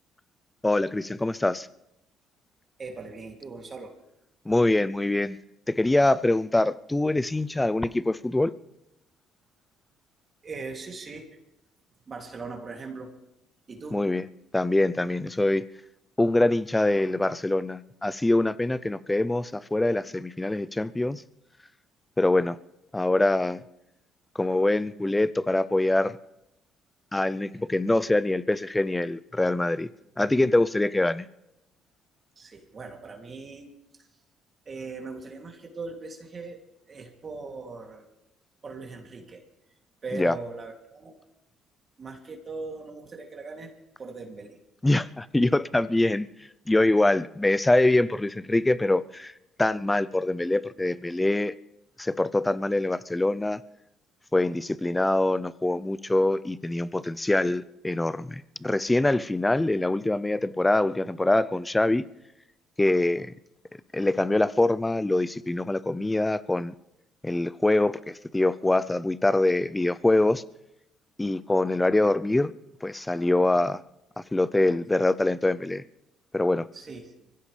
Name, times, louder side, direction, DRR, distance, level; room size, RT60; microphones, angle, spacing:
voice 1, 0.6-1.7 4.5-5.4 5.7-8.5 13.9-14.2 14.5-15.6 16.2-21.2 22.2-22.6 22.9-23.6 24.3-26.2 27.1-29.9 30.2-31.3 40.1-40.4 44.8-46.3 46.7-49.3 49.6-51.5 52.0-53.6 54.3-62.0 62.8-63.3 63.9-66.7 67.2-70.4 71.2-72.5 72.8-73.8 74.3-75.8 76.3-76.7, left 2 dB, 15° left, 17 dB, 0.6 m, -24 dB
voice 2, 2.8-3.9 10.4-11.4 12.1-13.1 13.7-14.0 32.4-33.7 34.0-34.1 34.6-36.6 36.9-38.1 38.6-39.4 40.0-41.1 42.0-43.7 44.0-44.6 76.7-77.1, right 3 dB, 40° right, 1 dB, 2.9 m, -39 dB
24.0 x 16.0 x 3.4 m, 0.88 s
supercardioid pair, 80°, 0 cm